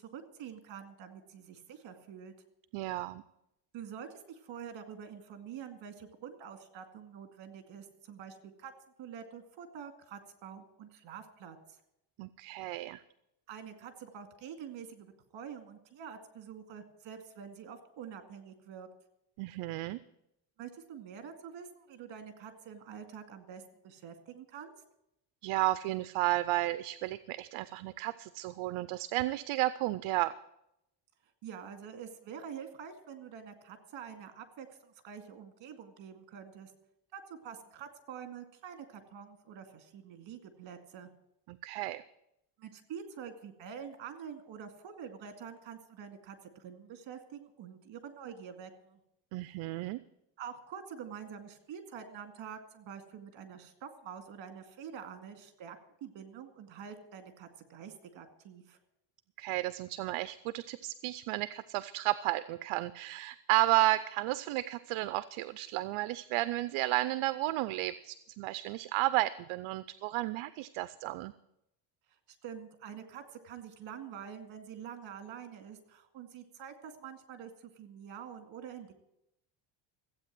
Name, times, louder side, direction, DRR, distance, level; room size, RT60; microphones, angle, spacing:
voice 1, 0.0-2.3 3.7-8.7 9.0-11.8 13.5-18.9 20.6-24.7 31.4-36.7 37.1-41.1 42.6-49.0 50.4-58.8 72.3-78.9, right 7 dB, 65° right, 7 dB, 2.3 m, -47 dB
voice 2, 2.7-3.2 12.2-13.0 19.4-20.0 25.4-30.3 41.5-42.0 49.3-50.0 59.4-71.3, right 17 dB, 80° right, 15 dB, 0.7 m, -32 dB
15.5 x 8.6 x 7.6 m, 0.83 s
cardioid pair, 95°, 48 cm